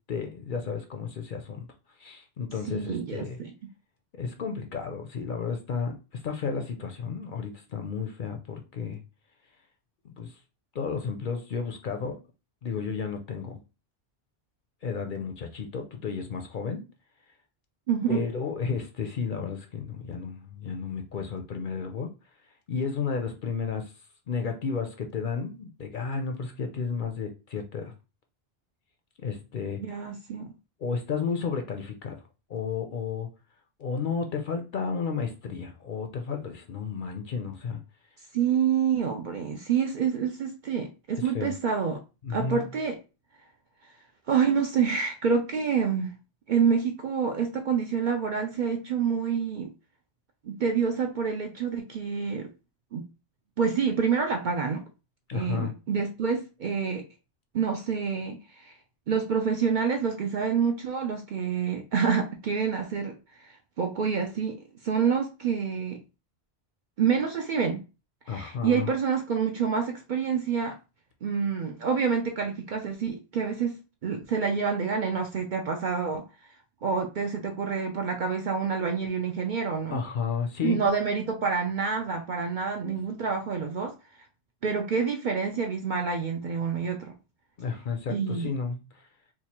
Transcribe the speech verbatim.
te, ya sabes cómo es ese asunto. Entonces, Sí, ya este, sé. es complicado, sí, la verdad está, está fea la situación, ahorita está muy fea porque, pues, todos los empleos yo he buscado, digo, yo ya no tengo edad de muchachito, tú te oyes más joven, Ujú. pero, este, sí, la verdad es que no, ya no, ya no me cueso al primer hervor, y es una de las primeras negativas que te dan, de, ah, no, pero es que ya tienes más de cierta edad, este, Ya, sí. o estás muy sobrecalificado, o, o, o no, te falta una maestría, o te falta, dices, no manchen, o sea, Sí, hombre, sí, es, es, es, este, es es muy feo. pesado. Ujú. Aparte, ay, no sé, creo que mm, en México esta condición laboral se ha hecho muy tediosa por el hecho de que, pues sí, primero la paga, ¿no? Ajá, Em, después, eh, no sé, los profesionales, los que saben mucho, los que quieren hacer poco y así, son los que menos reciben. Y hay ajá, personas con mucho más experiencia, mm, obviamente calificadas así, que a veces l- se la llevan de gane. No sé, te ha pasado o te, se te ocurre por la cabeza un albañil y un ingeniero, ¿no? ajá, No sí, de mérito para nada, para nada, ningún trabajo de los dos, pero qué diferencia abismal hay entre uno y otro. ajá, exacto, sí, Y no.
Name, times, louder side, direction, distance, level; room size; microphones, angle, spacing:
voice 1, 0.1-1.7 2.0-3.4 4.2-9.0 10.0-10.4 10.7-12.2 12.6-13.6 14.8-16.8 18.1-22.1 22.7-23.9 24.3-27.9 29.2-29.8 30.8-32.2 32.5-33.3 33.8-37.8 41.2-41.5 42.2-42.7 55.3-55.7 68.3-68.9 79.9-80.9 82.8-83.0 87.6-89.1, left 5 dB, 55° left, 0.6 m, -32 dB
voice 2, 2.7-3.5 17.9-18.2 29.8-30.5 38.3-42.0 42.3-43.0 44.3-46.1 46.5-49.7 50.4-52.5 52.9-53.0 53.6-54.8 55.3-57.0 57.5-58.7 59.1-66.0 67.0-67.8 68.3-70.8 71.2-73.8 74.0-76.2 76.8-80.0 80.6-83.9 84.6-87.1 88.1-88.5, right 6 dB, 55° right, 0.5 m, -27 dB
2.9 x 2.3 x 4.2 m
omnidirectional pair, 1.2 m